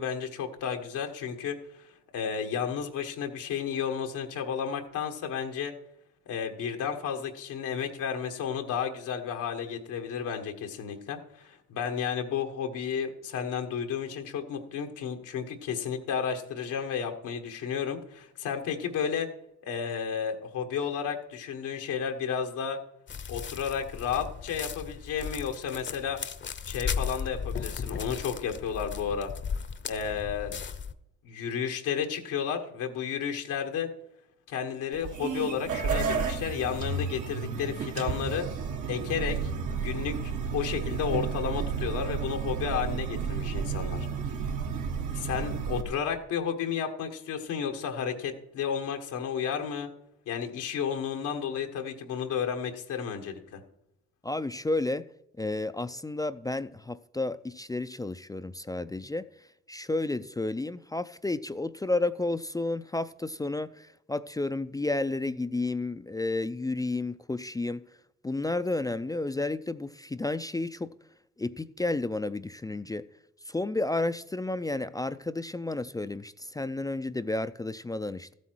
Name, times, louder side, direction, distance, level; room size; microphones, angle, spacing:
voice 1, 0.0-1.9 2.1-5.7 6.3-19.3 19.6-22.8 23.3-26.2 26.6-29.3 29.9-30.6 31.2-33.9 34.5-38.5 38.9-39.4 39.8-44.1 45.1-49.9 50.3-53.6, left 7 dB, 90° left, 1.4 m, -32 dB
sound 1, 23.1-30.9, left 6 dB, 40° left, 0.8 m, -36 dB
sound 2, 34.9-45.8, right 6 dB, 75° right, 1.7 m, -32 dB
voice 2, 54.2-55.1 55.4-59.3 59.7-67.8 68.2-70.9 71.4-73.0 73.5-78.3, left 2 dB, 10° left, 0.4 m, -31 dB
14.0 x 8.4 x 4.6 m
cardioid pair, 90°, 30 cm